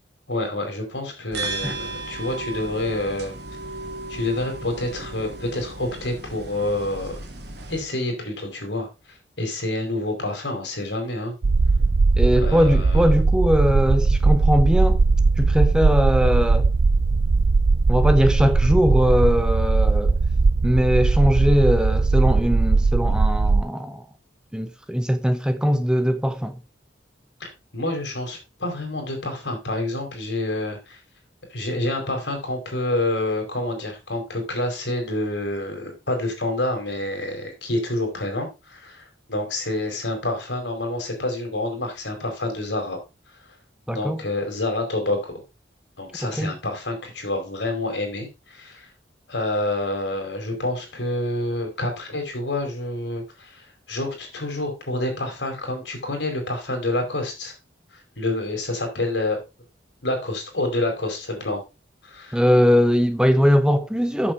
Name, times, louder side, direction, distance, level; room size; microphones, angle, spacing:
voice 1, 0.3-3.4 4.1-7.2 7.7-8.9 9.4-11.4 12.3-13.1 27.4-31.0 31.5-43.0 43.9-45.3 46.0-48.9 49.3-57.5 58.2-59.4 60.0-61.6 62.0-62.4, left 1 dB, 70° left, 4.6 m, -28 dB
sound 1, 1.3-7.8, right 2 dB, 65° right, 2.5 m, -35 dB
sound 2, 11.4-23.6, right 3 dB, 85° right, 0.6 m, -19 dB
voice 2, 12.2-15.0 15.4-16.7 17.9-20.2 20.6-24.0 24.5-26.6 43.9-44.2 46.4-46.5 62.3-64.3, equal, 5° right, 0.7 m, -20 dB
8.8 x 7.1 x 4.5 m
head